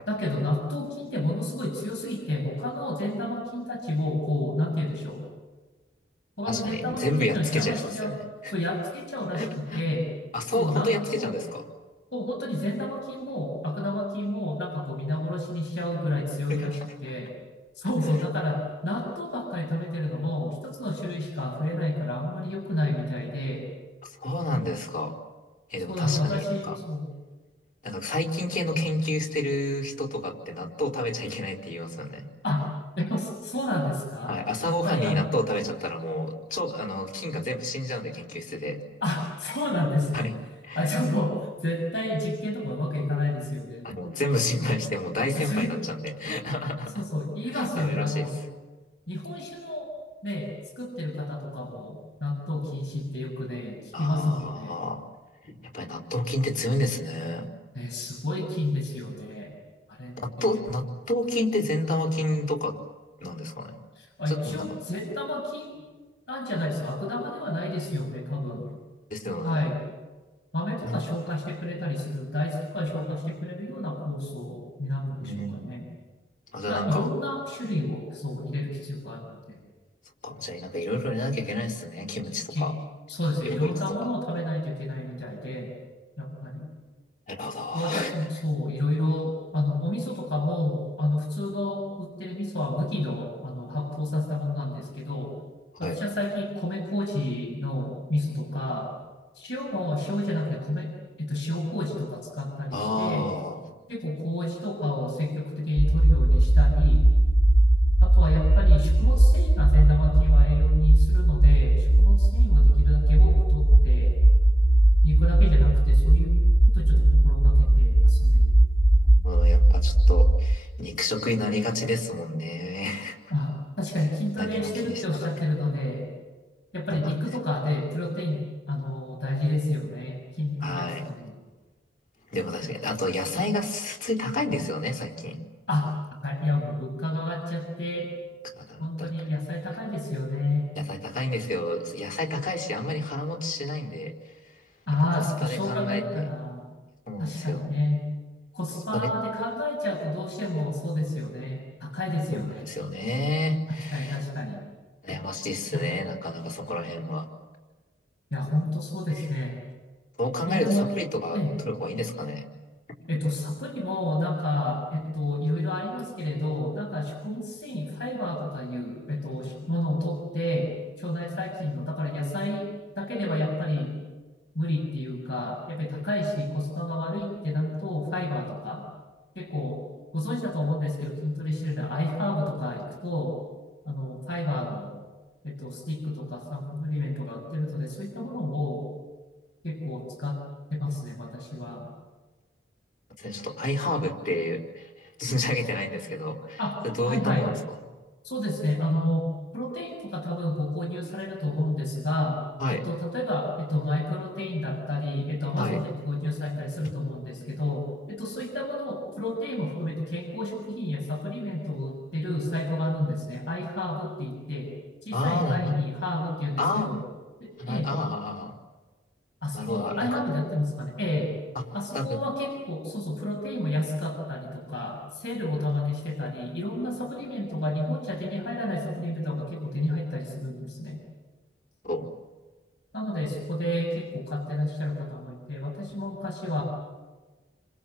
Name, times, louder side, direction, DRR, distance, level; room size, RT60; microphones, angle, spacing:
voice 1, 0.1-5.3 6.4-8.2 8.5-10.1 10.6-11.4 12.1-17.3 17.7-23.7 25.9-27.2 32.4-32.7 33.0-34.3 34.7-35.3 39.0-40.3 40.7-43.9 44.6-44.7 45.3-45.7 46.9-48.4 49.1-49.9 50.2-54.8 57.7-59.6 59.9-60.6 64.0-65.8 66.3-68.8 69.4-69.8 70.5-75.8 76.7-79.6 82.5-82.7 83.1-85.7 86.2-86.7 87.7-95.4 95.8-98.9 99.3-103.3 103.9-107.0 108.0-114.2 115.0-118.5 123.3-126.2 126.7-131.3 135.7-135.9 136.2-138.2 138.8-140.7 144.9-146.7 147.2-148.0 148.5-152.7 153.9-154.6 155.7-155.9 158.3-159.6 160.5-160.9 161.3-161.5 163.1-174.0 174.5-178.9 179.3-179.8 180.1-183.4 183.8-185.0 185.4-188.9 189.6-190.4 190.7-191.9 196.6-197.5 198.2-199.3 199.5-202.4 202.7-214.7 215.0-217.0 217.4-217.9 219.4-221.4 221.7-231.0 232.9-236.6, left 1 dB, 75° left, 2 dB, 6.8 m, -30 dB
voice 2, 6.5-8.5 9.3-9.8 10.3-11.6 16.5-16.8 24.0-25.2 25.7-26.8 27.8-32.3 34.3-38.8 40.1-40.3 40.6-40.8 43.8-47.0 47.5-48.3 53.9-55.0 55.4-57.5 60.2-62.7 63.2-63.8 64.3-64.7 69.1-69.8 70.8-71.0 75.2-75.9 76.5-77.1 80.2-82.7 83.4-83.7 87.3-88.1 95.8-96.0 102.7-103.6 119.0-123.2 124.4-125.3 127.0-127.1 130.6-131.0 132.3-135.4 138.5-139.1 140.9-144.1 145.1-146.2 147.1-147.6 148.9-149.1 152.3-154.2 155.0-157.3 160.2-161.4 161.6-162.5 193.2-197.8 202.6-202.8 205.6-205.8 215.1-215.8 216.6-216.9 217.6-218.6 219.5-220.1 221.9-222.2 231.8-232.1, left 1 dB, 50° left, 3 dB, 4.4 m, -30 dB
sound 1, 105.8-120.5, right 1 dB, 35° left, 1.9 m, -18 dB
29.0 x 26.5 x 7.8 m, 1.3 s
head